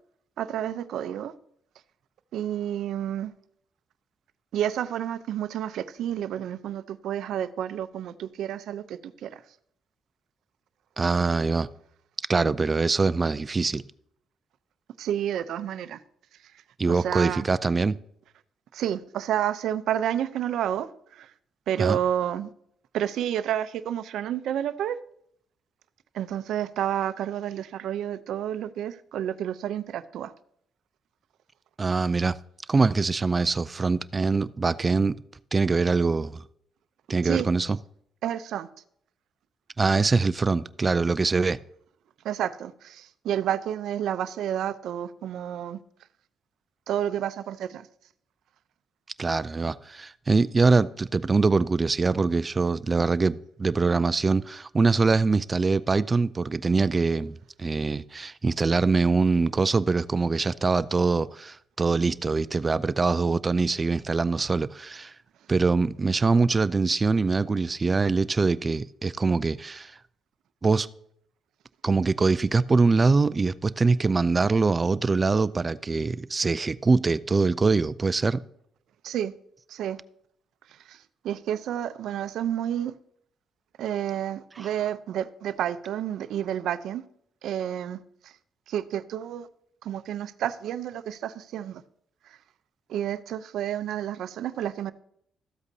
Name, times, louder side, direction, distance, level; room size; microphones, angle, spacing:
voice 1, 0.4-1.3 2.3-3.3 4.5-9.4 15.0-16.0 16.8-17.5 18.7-21.3 21.7-22.5 22.9-25.0 26.1-30.3 37.2-37.5 38.2-38.7 42.2-45.8 46.9-47.9 79.0-79.3 79.7-80.0 80.8-82.9 83.8-87.0 87.4-88.0 88.2-88.3 88.7-89.5 89.8-91.8 92.3-92.4 92.9-94.9, right 10 dB, 75° right, 0.6 m, -30 dB
voice 2, 11.0-11.7 12.3-13.8 16.8-18.0 21.8-22.0 31.8-32.4 32.7-35.2 35.5-36.4 37.1-37.8 39.8-41.6 49.2-65.1 65.5-70.0 70.6-70.9 71.8-78.4 84.6-84.7, right 4 dB, 30° right, 0.4 m, -23 dB
13.5 x 8.1 x 2.7 m
cardioid pair, 90°, 0 cm